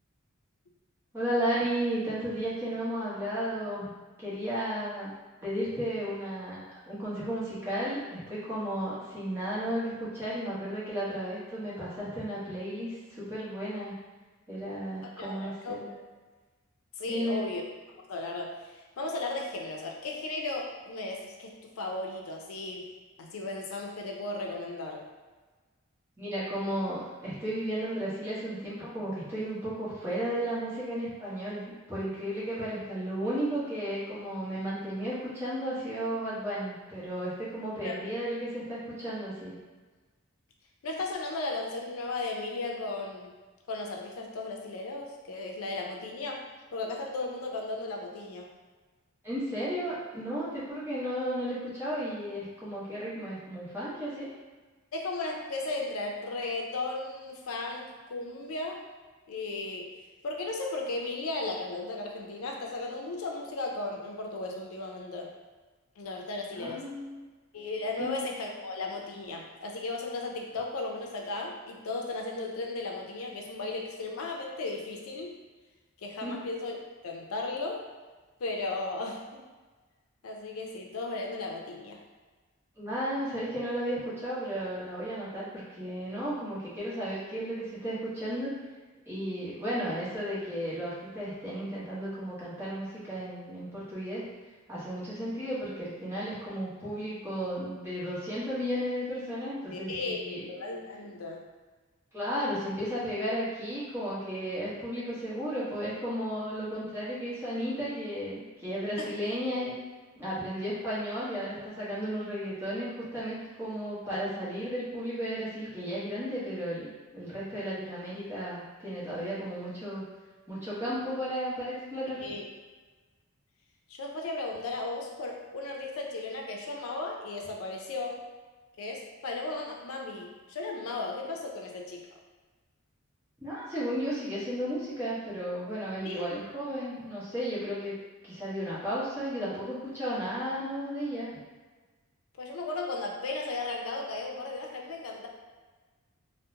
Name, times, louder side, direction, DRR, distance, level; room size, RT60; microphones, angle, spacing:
voice 1, 1.1-3.9 4.2-5.1 5.4-13.9 14.5-15.9 17.1-17.4 26.2-39.5 49.2-54.3 66.5-67.2 68.0-68.1 76.2-76.4 82.8-88.5 89.1-94.2 94.7-100.4 102.1-109.8 110.2-120.0 120.5-122.4 133.4-137.9 138.2-141.3, equal, 10° right, -10 dB, 1.0 m, -34 dB
voice 2, 15.0-16.0 17.0-17.6 18.1-22.9 23.2-25.0 37.8-38.0 40.8-43.3 43.7-46.4 46.7-48.5 54.9-58.8 59.3-59.9 60.2-65.3 66.0-66.9 67.5-75.3 76.0-76.8 77.0-77.8 78.4-79.4 80.2-82.0 99.7-101.4 109.0-109.1 122.2-122.4 123.9-128.2 128.8-132.0 136.0-136.2 142.4-145.3, left 2 dB, 85° left, 1 dB, 0.5 m, -35 dB
3.6 x 2.1 x 2.7 m, 1.3 s
head